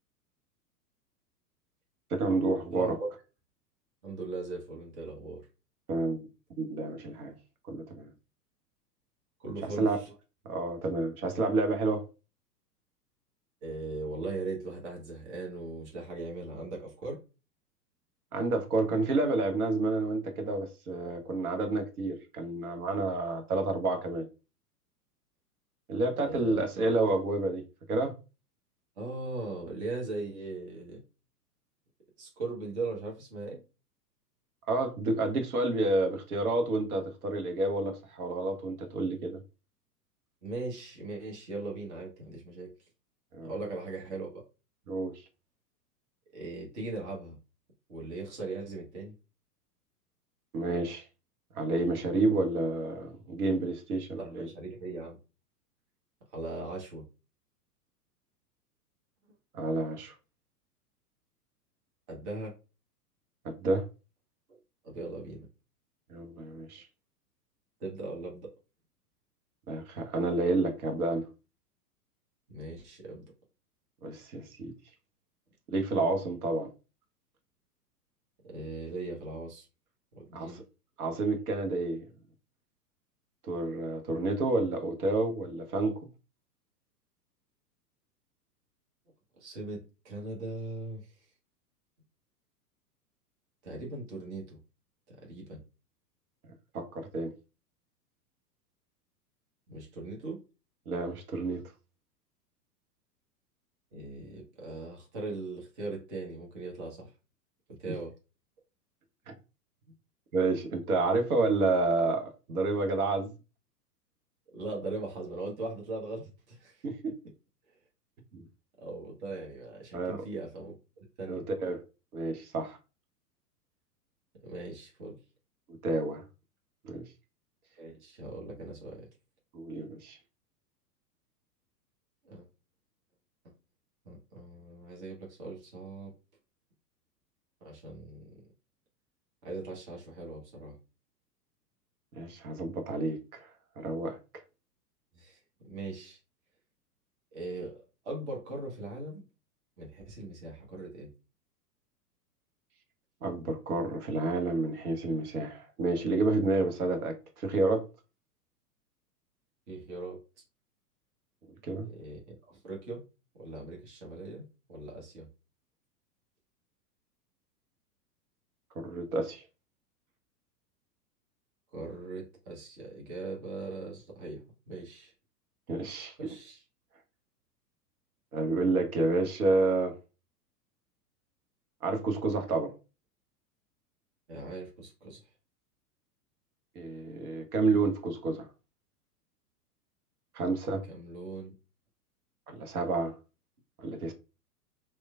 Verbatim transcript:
ازيك يا ممدوح، اخبارك؟ اه، الحمد لله زي الفل. انت ايه الاخبار؟ تمام، الحمد لله ماشي الحال، كله تمام. مش كله عايز فل. تلعب؟ اه تمام، مش عايز تلعب لعبة حلوة؟ إيه والله، يا ريت الواحد قاعد زهقان ومش لاقي حاجه يعملها. عندك افكار؟ عندي افكار. كان في لعبة لعبناها زمان انا وانت كده، بس آه، كنا عددنا كتير، كان معانا ثلاثة أربعة كمان. اللي هي بتاعت اه الأسئلة وأجوبة دي، فاكرها؟ آه، اللي هي زي سكوربل دي، ولا مش عارف اسمها ايه. اه، أديك أديك سؤال ب- باختيارات وانت تختار الإجابة، ولا صح ولا غلط، وانت تقول لي كده. ماشي ماشي، يلا بينا عادي، ما عنديش مشاكل. اقول لك آه، على حاجه حلوه بقى. قول. إيه، تيجي نلعبها واللي يخسر يعزم التاني. ماشي. على ايه، مشاريب ولا جيم بلاي ستيشن لا، ولا ايه؟ مشاريع ايه يا عم؟ على عشوة. على عشو. قدها. ده. طب يلا بينا. يلا يا باشا. تبدأ ولا أبدأ؟ لا، خ- انا اللي قايل لك هبدأ انا. ماشي ابدأ. بس يا سيدي، ليه في العواصم طبعا. إيه ليا في العواصم؟ عاص... وديني. عاصمة كندا ايه؟ تور... تورنيتو ولا اوتاو ولا فانكو؟ عاصمة كندا تقريبا تورنيتو. تقريبا. فكر تاني. مش تورنيتو. لا، مش تورنيتو. إيه، يبقى اختار الاختيار التاني، ممكن يطلع صح. اوتاوا. ماشي، انت عارفها ولا ضريبة جدع عز؟ لا، ضريبة حظ، انا قلت واحدة طلعت غلط. او ده يعني شاكين آه، فيها، فممكن التانية. اوتاو. ماشي صح. ماشي فل. اوتاوا. ماشي. ماشي، هقول لك انا سؤال. قول يا باشا. أه، أه، أه، عايز اجيب لك سؤال صعب عشان عايز اتعشى عشوة حلوة بصراحة. ماشي، هظبط عليك، هروقك. ماشي. إيه اكبر قارة في العالم من حيث المساحة؟ قارة ايه؟ أكبر قارة في العالم من حيث المساحة. ماشي، الإجابة في دماغي بس عايز أتأكد، في خيارات؟ في خيارات. قول كده. إيه، افريقيا ولا امريكا الشمالية ولا اسيا؟ قارة آسيا. قارة آسيا، إجابة صحيحة. ماشي. ماشي. خش. بيقول لك يا باشا، عارف قوس قزح طبعا. عارف قوس قزح. إيه كام لون في قوس قزح؟ خمسة كام لون؟ ولا سبعة ولا تسعة؟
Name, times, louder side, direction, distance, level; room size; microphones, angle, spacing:
voice 1, 2.1-3.0 5.9-6.3 6.6-7.3 7.7-8.1 9.6-10.0 10.4-12.0 18.3-24.2 25.9-27.6 27.9-28.1 34.7-39.4 43.3-43.5 44.9-45.2 50.5-51.0 51.5-54.5 59.5-60.1 63.4-63.8 66.1-66.9 69.7-71.3 74.0-74.7 75.7-76.7 80.3-80.6 81.0-82.0 83.4-86.0 96.7-97.3 100.9-101.6 109.3-109.4 110.3-113.3 116.8-117.1 118.3-118.4 119.9-120.2 121.3-121.8 122.1-122.8 125.7-126.2 126.8-127.0 129.5-130.2 142.2-143.5 143.8-144.2 153.2-157.9 161.6-161.9 168.8-169.4 175.7-176.3 178.3-180.0 181.8-182.7 186.8-188.5 190.3-190.8 192.5-193.2 193.8-194.1, right 2 dB, 65° right, 0.8 m, -29 dB
voice 2, 2.7-3.1 4.0-5.5 9.4-10.1 13.6-17.2 26.2-26.9 29.0-31.0 32.2-33.6 40.4-42.7 43.4-44.4 46.3-47.4 47.9-49.1 54.2-55.2 56.3-57.0 62.1-62.5 64.5-64.6 64.8-65.5 67.8-68.5 72.5-73.3 78.4-79.7 80.1-80.6 89.4-91.1 93.6-94.6 95.1-95.6 99.7-100.4 103.9-107.1 107.8-108.1 114.5-116.8 118.8-121.4 124.4-125.2 127.8-129.1 132.2-132.5 134.0-136.1 137.6-138.4 139.4-140.8 145.1-145.4 145.6-146.2 147.3-149.3 149.8-151.1 159.7-160.2 161.9-163.0 163.3-165.3 171.7-174.4 174.7-175.1 176.2-176.6 184.3-185.2 190.9-191.5, right 3 dB, 45° right, 1.0 m, -39 dB
3.0 x 2.1 x 2.3 m
figure-of-eight pair, 100°, 48 cm